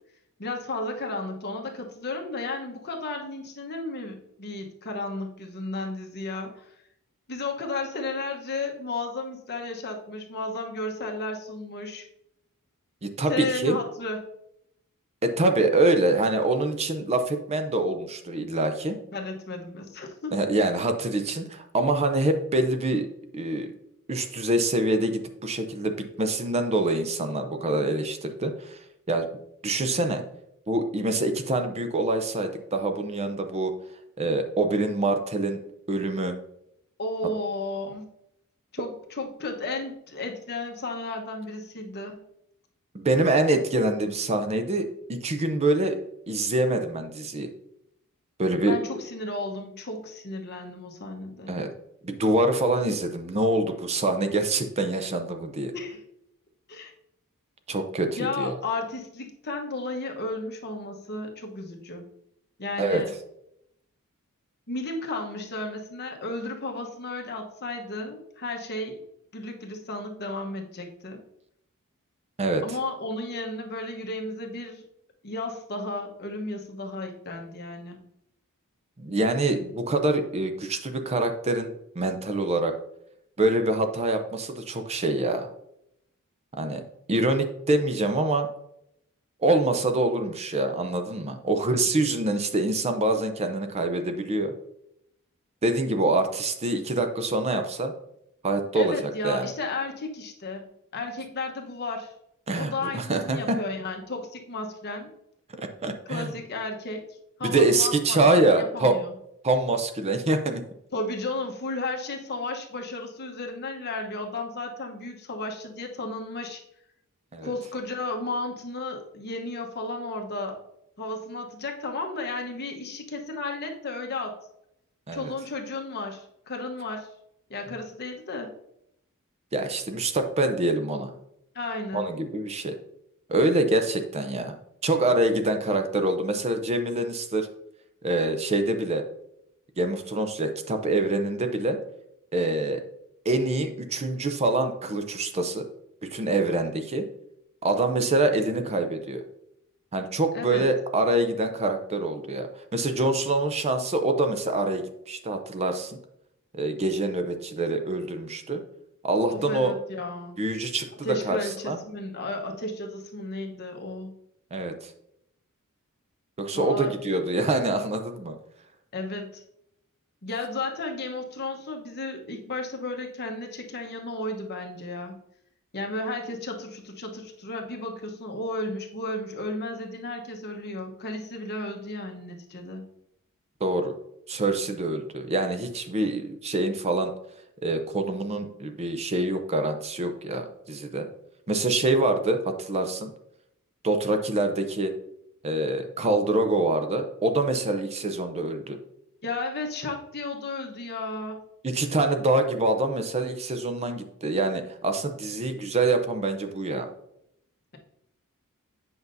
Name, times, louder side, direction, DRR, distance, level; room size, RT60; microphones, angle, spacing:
voice 1, 0.4-6.7 7.3-12.1 13.3-14.2 19.1-20.4 37.0-38.0 38.7-42.2 48.6-51.5 55.7-56.0 56.7-56.9 58.2-62.1 62.6-63.1 64.7-69.0 69.3-71.2 72.6-74.8 75.2-78.0 98.7-100.6 100.9-102.1 102.5-105.1 106.1-107.0 107.4-109.1 110.9-116.6 117.4-120.6 121.0-124.4 125.1-127.1 127.5-128.5 131.5-132.1 150.3-150.7 159.3-160.4 161.0-164.1 166.5-166.9 168.9-169.4 170.2-175.2 175.7-182.9 199.2-201.4, left 2 dB, 50° left, 2 dB, 1.0 m, -33 dB
voice 2, 13.0-13.8 15.2-19.0 20.3-23.1 23.3-23.7 24.1-28.8 29.1-29.3 29.6-30.2 30.7-33.7 34.2-35.6 35.9-36.3 42.9-46.0 46.3-47.5 48.4-48.8 51.5-51.7 52.0-55.7 57.7-58.5 62.8-63.0 72.4-72.6 79.0-81.7 82.0-82.7 83.4-85.5 86.5-86.8 87.1-88.5 89.4-94.5 95.6-97.9 98.4-98.9 99.2-99.5 102.5-103.6 105.6-106.3 107.4-109.0 109.4-110.6 117.3-117.5 125.1-125.3 129.5-131.1 131.9-132.7 133.3-134.5 134.8-137.5 138.0-139.0 139.8-141.8 142.3-142.8 143.3-145.6 146.0-147.0 147.6-149.2 149.9-156.0 156.6-158.6 159.0-159.7 160.4-161.4 161.7-161.8 164.5-164.9 166.4-168.4 183.6-183.9 184.3-187.1 187.6-191.1 191.5-193.1 193.8-194.9 195.4-198.8 201.6-206.9, right 2 dB, 30° right, 7 dB, 0.5 m, -25 dB
8.2 x 5.4 x 2.6 m, 0.78 s
head